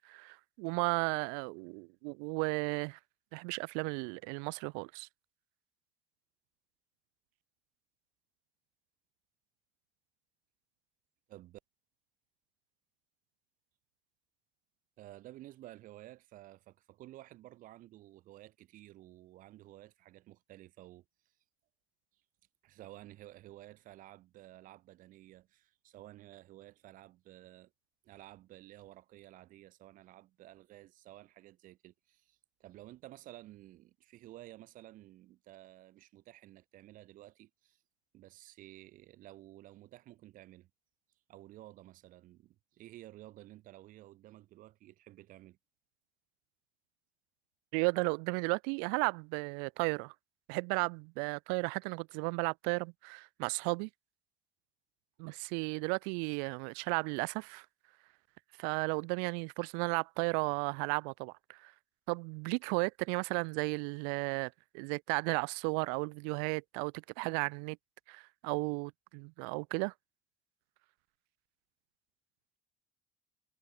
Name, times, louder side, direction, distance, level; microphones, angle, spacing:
voice 1, 0.0-3.0 3.3-5.1 47.7-50.1 50.5-53.9 55.2-57.7 58.6-61.7 62.1-67.8 68.1-69.9, right 40 dB or more, 85° right, 0.5 m, -34 dB
voice 2, 11.3-11.6 15.0-21.0 22.6-27.7 28.0-37.8 38.1-40.7 41.3-45.6, right 15 dB, 65° right, 6.0 m, -53 dB
supercardioid pair, 95°, 15 cm